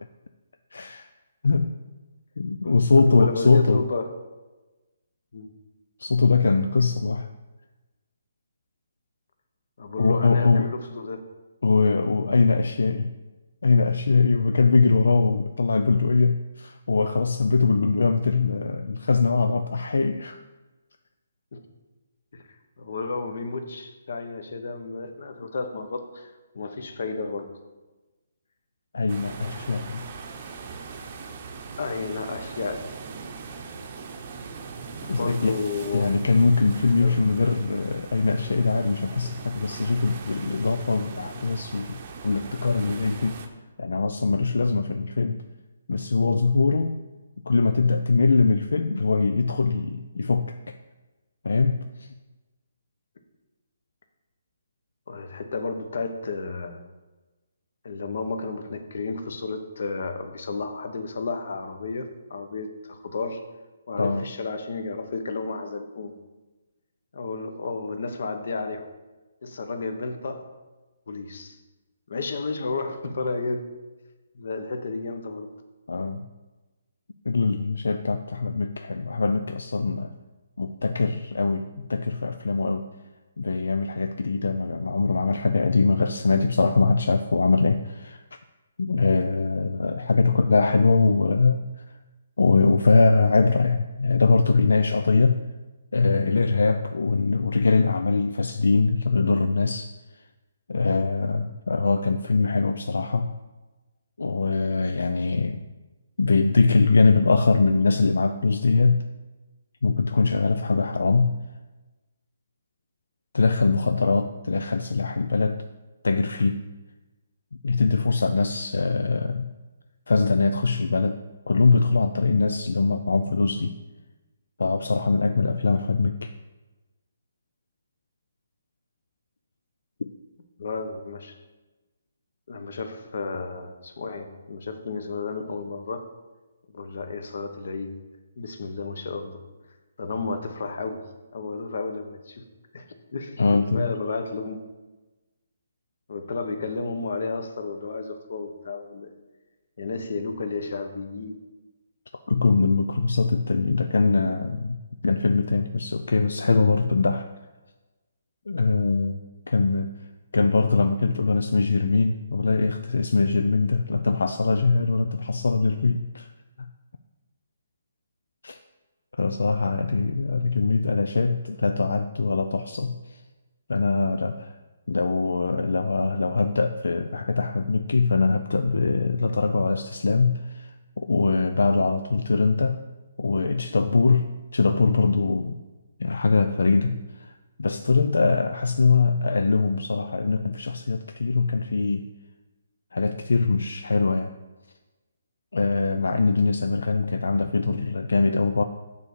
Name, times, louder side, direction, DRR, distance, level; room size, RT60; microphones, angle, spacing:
voice 1, 0.7-1.1 1.4-1.7 2.4-3.9 6.0-7.3 10.0-10.7 11.6-13.1 13.6-20.4 28.9-30.0 35.1-35.6 35.9-43.4 43.8-45.4 45.9-47.0 47.5-50.8 51.4-52.1 64.0-64.3 75.9-76.3 77.3-80.1 80.6-82.9 83.4-88.2 88.8-91.8 92.4-95.4 95.9-99.9 100.7-103.4 104.2-105.6 106.2-109.1 109.8-111.4 113.3-115.6 116.0-116.6 117.6-119.5 120.1-121.2 121.5-123.8 124.6-126.3 130.0-130.1 143.4-143.9 152.3-157.3 158.5-159.2 159.5-159.9 160.3-166.3 168.4-168.6 169.2-173.2 173.7-174.5 174.9-182.8 183.2-185.6 186.0-187.3 187.6-192.1 192.9-194.3 195.5-198.6, left 4 dB, 90° left, 8 dB, 0.4 m, -22 dB
voice 2, 2.6-4.1 5.3-5.5 9.8-11.3 21.5-21.6 22.3-27.5 31.8-32.9 35.0-36.2 37.0-37.2 55.1-56.8 57.8-63.4 63.9-66.1 67.1-68.9 69.4-70.5 71.1-71.6 72.1-73.7 74.3-75.5 130.6-131.4 132.5-136.1 136.7-138.0 138.4-139.4 140.0-141.0 141.3-142.4 142.7-142.9 143.1-144.6 146.1-149.1 149.8-151.4, left 3 dB, 60° left, 7 dB, 1.0 m, -32 dB
sound 1, 29.1-43.5, right 5 dB, 35° right, 0.7 m, -40 dB
7.2 x 4.1 x 6.7 m, 1.2 s
hypercardioid pair, 170°, 0 cm